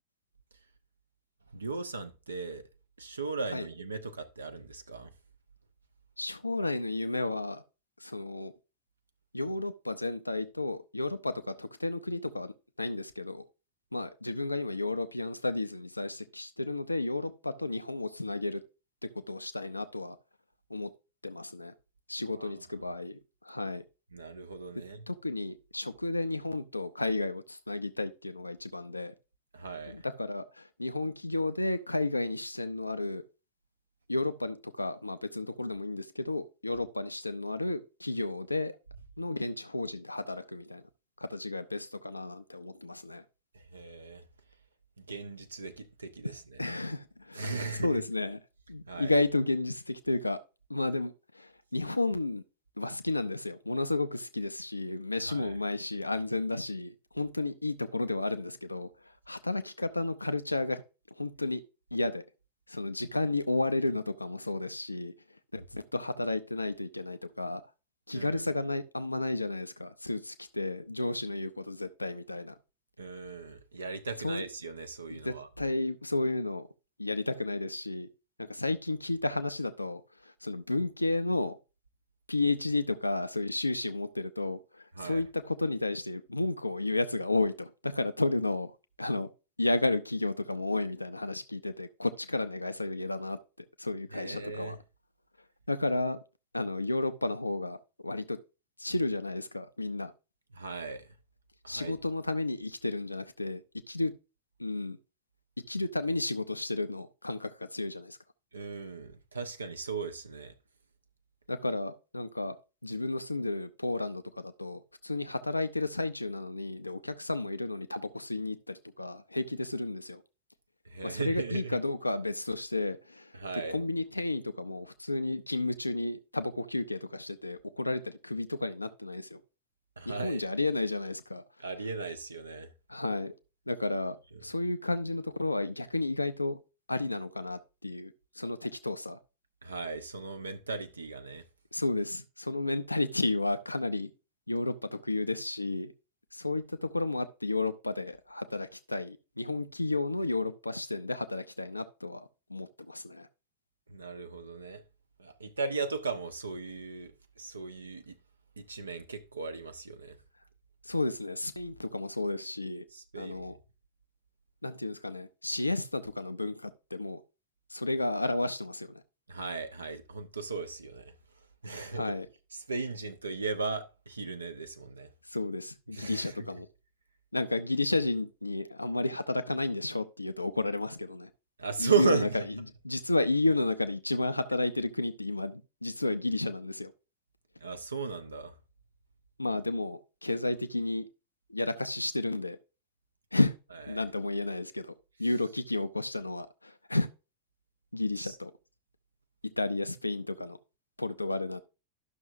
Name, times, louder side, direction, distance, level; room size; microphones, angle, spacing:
voice 1, 1.5-2.6 3.0-5.1 22.3-22.8 24.1-25.1 29.5-30.0 43.5-44.2 45.0-46.6 47.3-48.0 48.9-49.1 55.2-55.6 68.1-68.5 73.0-75.5 84.9-85.2 94.1-94.8 100.5-101.1 101.6-102.0 108.5-110.5 120.8-121.8 123.3-123.8 130.0-130.5 131.6-132.7 134.3-134.4 139.6-141.4 153.9-154.8 155.2-158.1 158.6-160.2 162.9-163.6 169.3-171.1 171.6-172.1 172.5-175.1 175.9-176.5 181.6-182.4 187.6-188.6 193.9-194.0 198.2-198.4, right 4 dB, 75° right, 0.6 m, -36 dB
voice 2, 6.2-7.6 8.0-8.5 9.3-12.5 12.8-13.5 13.9-18.6 19.0-20.2 20.7-20.9 21.2-21.7 22.1-23.8 25.1-29.1 29.9-33.2 34.1-38.8 39.2-40.8 41.2-43.2 46.6-47.5 47.8-48.4 48.7-50.4 50.7-52.4 52.8-58.9 59.3-60.8 61.2-61.6 61.9-62.2 62.7-65.1 65.5-67.6 68.1-72.5 74.2-74.5 75.1-76.7 77.0-78.1 78.4-81.6 82.3-88.7 89.0-89.3 89.6-93.4 93.8-94.8 95.7-96.2 96.5-97.8 98.0-98.4 98.8-100.1 101.7-103.6 103.9-104.1 104.6-105.0 105.7-108.2 111.5-112.6 112.8-120.2 121.0-123.3 123.7-129.4 130.1-131.4 132.9-133.3 133.7-134.2 134.4-136.6 136.9-139.2 141.7-144.1 144.5-145.9 146.3-153.3 160.8-162.8 163.2-163.5 164.6-167.2 167.7-169.0 171.9-172.3 175.3-176.7 177.3-181.3 181.8-182.3 182.8-186.9 189.4-191.1 191.5-192.6 193.3-193.6 193.9-194.9 195.2-197.1 197.9-198.5 199.6-200.6 201.0-201.6, left 2 dB, 85° left, 0.4 m, -32 dB
12.0 x 6.1 x 2.5 m
figure-of-eight pair, 90°, 0 cm